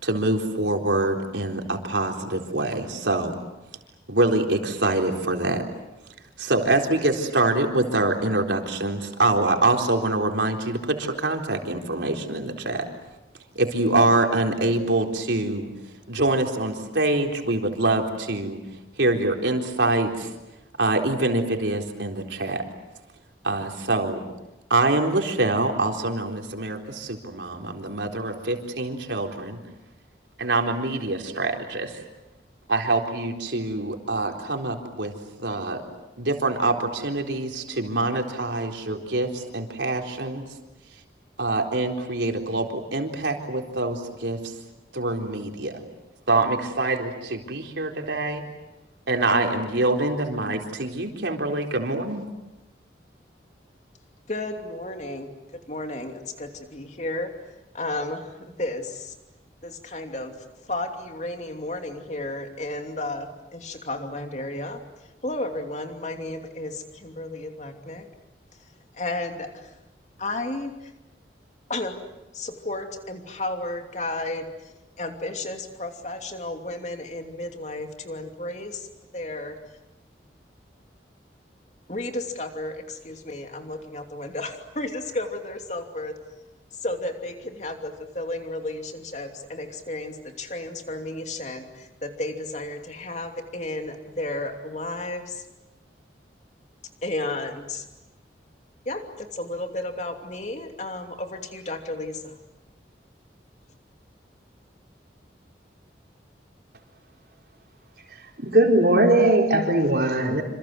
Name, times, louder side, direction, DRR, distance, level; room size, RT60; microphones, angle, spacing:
voice 1, 0.0-3.3 4.1-5.6 6.4-12.9 13.5-15.7 16.1-18.6 19.0-20.3 20.8-22.6 23.4-24.2 24.7-29.6 30.4-32.0 32.7-35.8 36.2-40.4 41.4-44.5 44.9-45.7 46.3-48.4 49.1-52.2, right 2 dB, 90° right, 3 dB, 4.1 m, -25 dB
voice 2, 54.3-57.3 57.7-59.1 59.6-64.8 65.2-68.1 68.9-69.7 70.2-70.7 71.7-72.0 72.3-74.5 75.0-79.6 81.9-86.2 86.8-95.4 97.0-97.8 98.8-102.4, left 2 dB, 40° left, 5 dB, 2.8 m, -33 dB
voice 3, 108.4-110.4, right 1 dB, 60° right, 2 dB, 4.3 m, -19 dB
27.5 x 27.5 x 7.9 m, 0.99 s
head